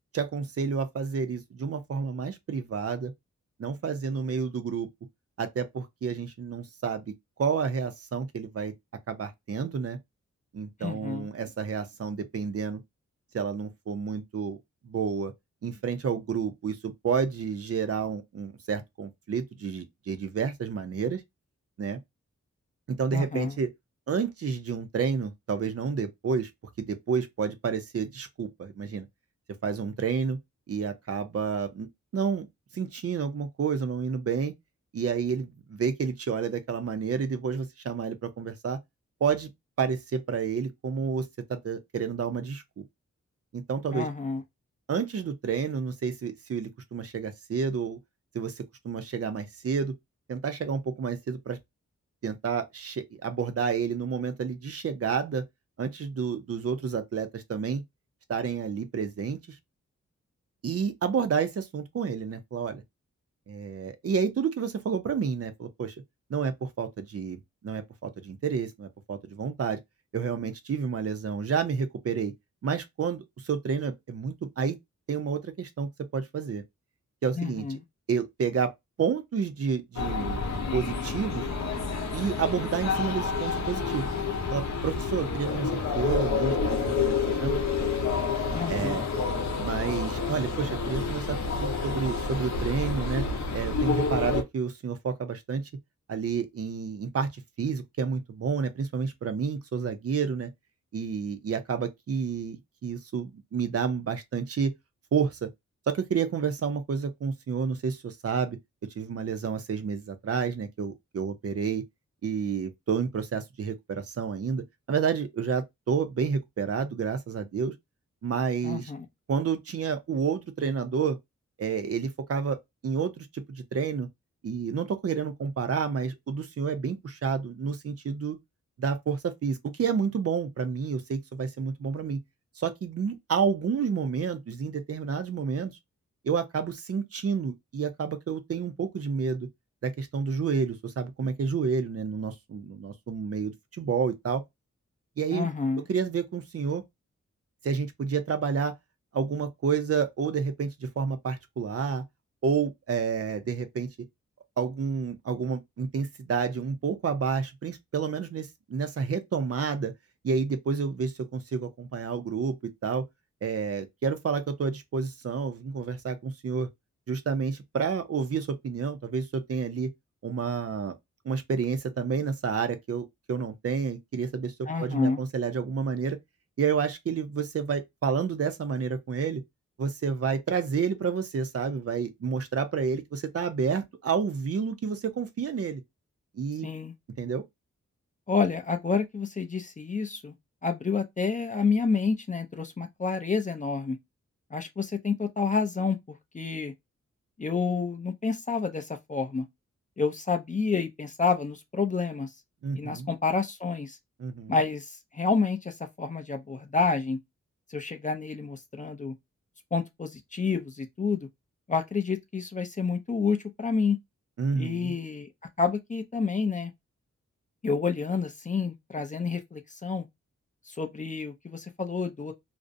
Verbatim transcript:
Te aconselho a fazer isso de uma forma mais privada, não fazer no meio do grupo, até porque a gente não sabe qual a reação que ele vai acabar tendo, né. Uhum. Então, essa reação, dependendo, se ela não for muito boa, em frente ao grupo, isso pode gerar um um certo conflito de de diversas maneiras, né. Então, de Uhum. repente, antes de um treino, talvez não depois, porque depois pode parecer desculpa. Imagina, você faz um treino e acaba n não sentindo alguma coisa, não indo bem, e aí ele vê que ele te olha daquela maneira e depois você chamar ele para conversar, pode parecer para ele como você tá da querendo dar uma desculpa. Então talvez Uhum. antes do treino, não sei se se ele costuma chegar cedo ou se você costuma chegar mais cedo, tentar chegar um pouco mais cedo para tentar che abordar ele no momento ali de chegada, antes do dos outros atletas também estarem ali presentes, e abordar esse assunto com ele, né, falar: "Olha", eh, e aí tudo que você falou pra mim, né, falou: "Poxa, não é por falta de não é por falta de interesse, não é por falta de vontade, eu realmente tive uma lesão, já me recuperei, mas quando o seu treino é é muito". Aí tem uma outra questão que você pode fazer, que é o seguinte, Uhum. eu pegar pontos de de positivos e abordar em cima desses pontos positivos. Falar: "Professor, eu queria conversar com o senhor, eu gosto de fazer esse programa, eh, Uhum. mas olha, poxa, eu queria conversar com o senhor sobre sobre o treino, né, eh, eu tenho reparado que o senhor foca bastante ali em em parte física, que é muito bom, né, principalmente para mim, que sou zagueiro, né, e e acaba que que isso me dá bastante força. Só que eu queria conversar uma coisa com o senhor, não sei se o senhor sabe, eu tive uma lesão há seis meses atrás, né, que eu que eu operei e estou em processo de recuperação ainda. Na verdade, eu já estou bem recuperado, graças a Deus, mas Uhum. quando tinha o outro treinador, eh, ele focava em outro tipo de treino, e não estou querendo comparar, mas o do senhor é bem puxado no sentido da força física, o que é muito bom para mim, eu sei que isso vai ser muito bom para mim. Só que em alguns momentos, em determinados momentos, eu acabo sentindo e acaba que eu tenho um pouco de medo da questão do joelho. O senhor sabe como é que é joelho, né, no nosso no nosso meio do futebol e tal. E aí eu Uhum. queria ver com o senhor se a gente podia trabalhar alguma coisa ou de repente de forma particular, ou, eh, de repente algum alguma intensidade um pouco abaixo, princi pelo menos nesse nessa retomada, e aí depois eu vejo se eu consigo acompanhar o grupo e tal. Eh, quero falar que eu estou à disposição, vim conversar com o senhor justamente para ouvir a sua opinião, talvez o senhor tenha ali uma uma experiência também nessa área que eu que eu não tenha, e queria saber se o senhor pode me Uhum. aconselhar de alguma maneira. E aí eu acho que ele você vai falando dessa maneira com ele, você vai trazer ele para você, sabe, vai mostrar para ele que você está aberto a ouvi-lo, que você confia nele. E Sim. entendeu? Olha, agora que você disse isso, abriu até a minha mente, né, trouxe uma clareza enorme. Acho que você tem total razão, porque eu não pensava dessa forma. Eu sabia e pensava nos problemas e nas Uhum, comparações, uhum, mas realmente essa forma de abordagem, se eu chegar nele mostrando os pontos positivos e tudo, eu acredito que isso vai ser muito útil para mim. uhum, E acaba que também, né, eu olhando assim, trazendo em reflexão sobre o que você falou do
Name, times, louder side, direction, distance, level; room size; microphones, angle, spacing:
voice 1, 0.1-3.1 3.6-4.9 5.4-7.0 7.4-8.7 9.1-10.0 10.5-12.8 13.3-14.6 14.8-15.3 15.6-21.2 21.8-22.0 22.9-23.7 24.1-26.5 26.8-29.1 29.6-30.4 30.7-31.9 32.1-32.5 32.7-34.5 34.9-38.8 39.2-39.5 39.8-42.8 43.5-44.1 44.9-48.0 48.3-49.9 50.3-51.6 52.2-55.4 55.8-57.8 58.3-59.4 60.6-62.8 63.5-65.9 66.3-69.8 70.1-72.3 72.6-74.8 75.1-76.6 77.2-77.6 78.1-78.7 79.0-81.5 82.1-84.1 84.5-85.7 85.9-87.6 88.7-89.0 89.6-93.2 93.5-95.6 96.1-97.3 97.6-100.5 100.9-104.7 105.1-105.5 105.9-108.6 109.0-111.8 112.2-117.7 118.2-118.9 119.3-121.2 121.6-124.1 124.4-128.4 128.8-132.2 132.6-135.7 136.2-139.5 139.8-144.4 145.2-145.5 145.9-146.8 147.6-148.7 149.1-152.0 152.4-153.9 154.6-159.9 160.2-162.6 162.8-163.0 163.4-166.7 167.1-169.9 170.2-171.0 171.2-176.2 176.6-179.4 179.8-185.8 186.4-186.7 187.2-187.4 202.6-203.1 204.2-204.5 214.4-214.9, right 6 dB, 55° right, 0.4 m, -30 dB
voice 2, 10.8-11.3 23.1-23.6 43.9-44.4 77.4-77.8 88.5-89.0 118.6-119.1 145.3-145.9 174.7-175.2 186.6-186.9 188.3-190.3 190.6-194.0 194.5-196.7 197.4-199.5 200.0-202.3 202.7-204.0 204.5-207.2 207.7-209.1 209.7-211.3 211.7-214.0 214.6-215.3 215.6-216.7 217.6-220.1 220.7-222.3, left 4 dB, 25° left, 0.4 m, -29 dB
sound 1, 80.0-94.4, left 4 dB, 70° left, 0.6 m, -29 dB
2.5 x 2.0 x 2.5 m
wide cardioid pair, 120°, 29 cm